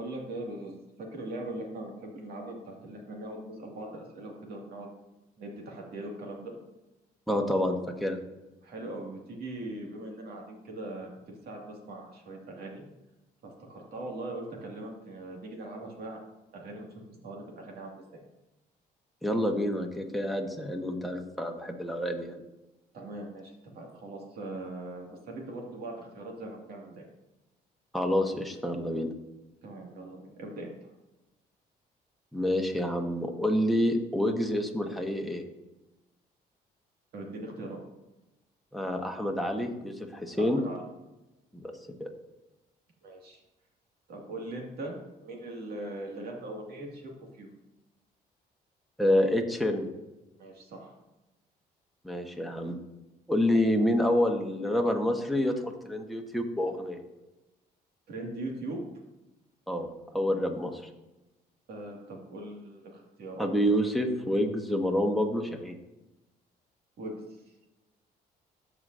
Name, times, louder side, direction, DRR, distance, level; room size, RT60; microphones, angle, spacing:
voice 1, 0.0-4.9 5.4-6.5 8.6-12.8 13.4-16.2 16.5-18.2 22.9-27.1 29.6-30.9 37.1-37.8 40.3-40.8 43.0-43.4 44.1-47.5 50.3-51.0 58.1-58.8 61.7-63.5 67.0-67.5, right 1 dB, 70° right, 0 dB, 2.2 m, -41 dB
voice 2, 7.3-8.2 19.2-22.4 27.9-29.1 32.3-35.4 38.7-40.6 41.5-41.7 42.0-42.1 49.0-49.9 52.0-52.8 53.3-57.0 59.7-59.9 60.1-60.7 63.4-65.8, left 1 dB, ahead, 2 dB, 1.3 m, -28 dB
13.5 x 5.0 x 2.7 m, 0.99 s
cardioid pair, 80°, 17 cm